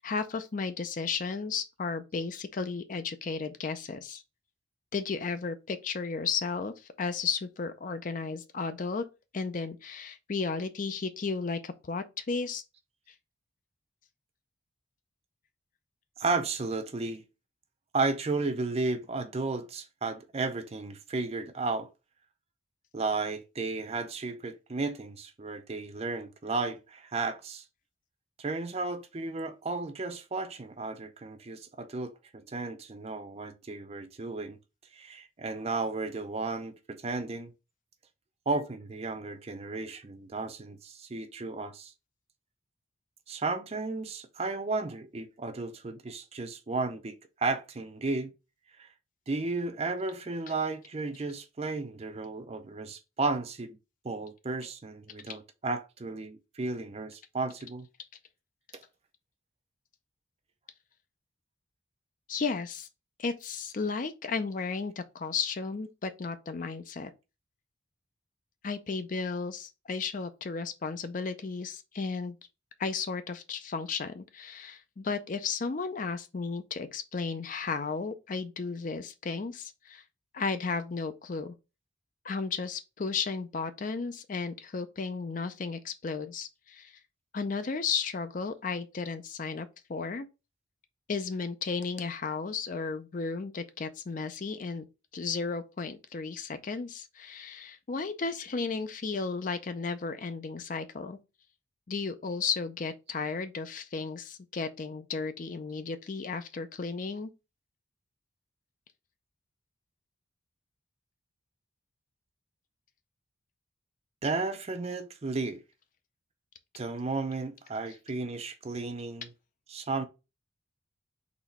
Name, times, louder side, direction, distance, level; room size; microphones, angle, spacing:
voice 1, 0.0-4.2 4.9-9.0 9.3-12.6 55.3-55.4 62.3-62.9 63.2-67.1 68.6-72.4 72.8-80.0 80.3-81.5 82.2-86.9 87.3-90.3 91.1-94.9 95.1-101.2 101.9-107.3, left 4 dB, 40° left, 0.4 m, -34 dB
voice 2, 16.2-17.2 17.9-21.9 22.9-27.6 28.4-34.6 34.9-37.5 38.5-41.9 43.3-48.3 48.8-48.9 49.3-53.8 54.0-57.9 114.2-115.6 116.7-119.3 119.7-120.1, right 3 dB, 30° right, 0.4 m, -33 dB
4.0 x 3.0 x 4.2 m
head